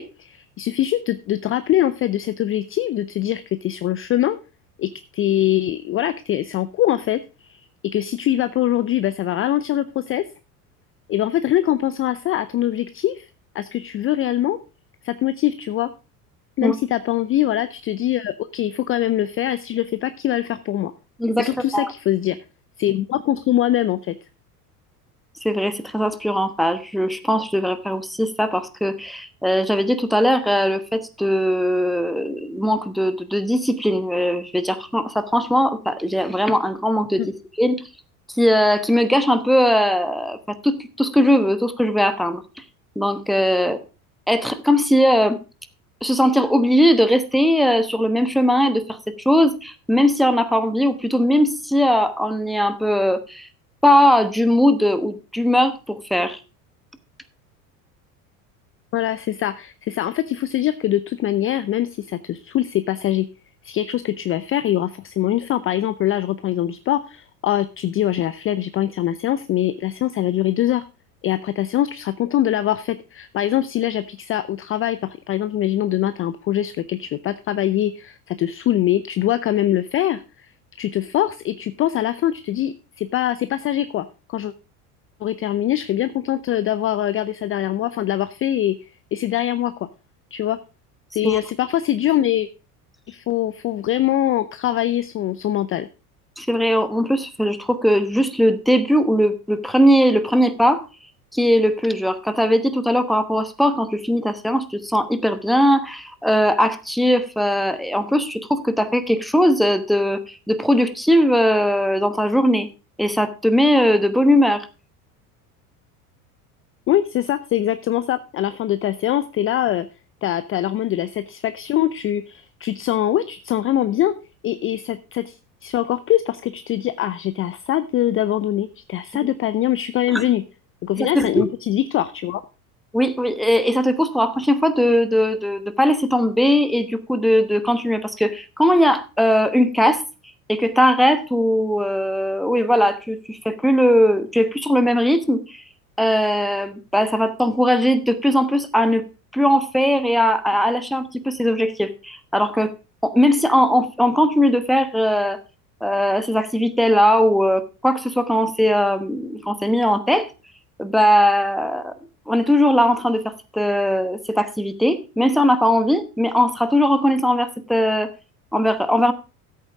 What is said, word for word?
Il suffit juste de, de te rappeler en fait de cet objectif, de te dire que tu es sur le chemin et que t'es, voilà, que t'es, c'est en cours en fait, et que si tu y vas pas aujourd'hui, bah, ça va ralentir le process. Et ben en fait, rien qu'en pensant à ça, à ton objectif, à ce que tu veux réellement, ça te motive, tu vois. Même ouais. si t'as pas envie, voilà, tu te dis, euh, ok, il faut quand même le faire, et si je le fais pas, qui va le faire pour moi? Exactement. C'est surtout ça qu'il faut se dire. C'est moi contre moi-même en fait. C'est vrai, c'est très inspirant. Enfin, je, je pense que je devrais faire aussi ça parce que euh, j'avais dit tout à l'heure euh, le fait de manque de, de, de discipline. Euh, je vais dire ça franchement, enfin, j'ai vraiment un grand manque de discipline qui, euh, qui me gâche un peu euh, enfin, tout, tout ce que je veux, tout ce que je veux atteindre. Donc, euh, être comme si euh, se sentir obligé de rester euh, sur le même chemin et de faire cette chose, même si on n'a pas envie, ou plutôt même si euh, on est un peu euh, pas du mood ou d'humeur pour faire. Voilà, c'est ça. C'est ça. En fait, il faut se dire que de toute manière, même si ça te saoule, c'est passager. C'est quelque chose que tu vas faire et il y aura forcément une fin. Par exemple, là, je reprends l'exemple du sport. Oh, tu te dis, oh, j'ai la flemme, j'ai pas envie de faire ma séance, mais la séance, ça va durer deux heures. Et après ta séance, tu seras contente de l'avoir faite. Par exemple, si là, j'applique ça au travail, par, par exemple, imaginons demain, tu as un projet sur lequel tu veux pas travailler, ça te saoule, mais tu dois quand même le faire. Tu te forces et tu penses à la fin, tu te dis, c'est pas, c'est passager quoi. Quand j'aurai terminé, je serai bien contente d'avoir gardé ça derrière moi, enfin de l'avoir fait et, et c'est derrière moi quoi. Tu vois, c'est, c'est, parfois c'est dur, mais il faut, faut vraiment travailler son, son mental. C'est vrai, en plus, je trouve que juste le début ou le, le, premier, le premier pas qui est le plus dur. Quand tu avais dit tout à l'heure par rapport au sport, quand tu finis ta séance, tu te sens hyper bien, euh, actif, euh, et en plus, tu trouves que tu as fait quelque chose de, de productif euh, dans ta journée, et ça te met euh, de bonne humeur. Oui, c'est ça, c'est exactement ça. À la fin de ta séance, tu es là, euh, tu as l'hormone de la satisfaction, tu, tu, te sens, ouais, tu te sens vraiment bien, et, et ça te satisfait encore plus parce que tu te dis, ah, j'étais à ça de, d'abandonner, j'étais à ça de pas venir, mais je suis quand même venue. Donc au final, c'est une petite victoire, tu vois. Oui, oui, et, et ça te pousse pour la prochaine fois de de, de, de pas laisser tomber et du coup de, de continuer. Parce que quand il y a euh, une casse et que tu arrêtes ou euh, oui, voilà, tu, tu fais plus le, tu es plus sur le même rythme, euh, bah, ça va t'encourager de plus en plus à ne plus en faire et à, à lâcher un petit peu ses objectifs. Alors que même si on, on, on continue de faire euh, euh, ces activités-là ou euh, quoi que ce soit quand on s'est euh, quand on s'est mis en tête, bah, on est toujours là en train de faire cette, euh, cette activité, même si on n'a pas envie, mais on sera toujours reconnaissant envers, cette, euh, envers, envers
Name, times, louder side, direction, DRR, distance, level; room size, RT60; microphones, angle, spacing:
voice 1, 0.0-4.4 4.8-10.3 11.1-13.3 13.5-14.6 15.0-15.9 16.6-20.9 21.4-22.4 22.8-24.2 37.2-37.3 58.9-63.3 63.6-70.8 71.2-84.5 85.2-89.9 90.3-90.6 91.1-92.5 93.1-95.9 116.9-119.9 120.2-124.1 124.4-125.4 125.6-130.4 130.8-132.4, left 12 dB, 30° left, 13 dB, 0.5 m, -23 dB
voice 2, 21.2-21.9 25.4-37.8 38.4-42.4 43.0-43.8 44.3-45.4 46.0-49.0 49.2-53.5 53.8-56.4 91.2-91.4 96.4-100.9 101.3-112.7 113.0-114.7 130.1-130.2 131.0-131.5 132.9-140.0 140.5-145.6 146.0-149.0 149.3-152.7 153.0-155.4 155.8-160.3 160.8-161.9 162.3-168.1 168.5-169.1, equal, ahead, 11 dB, 1.1 m, -19 dB
13.5 x 8.3 x 3.5 m, 0.30 s
hypercardioid pair, 80°, 46 cm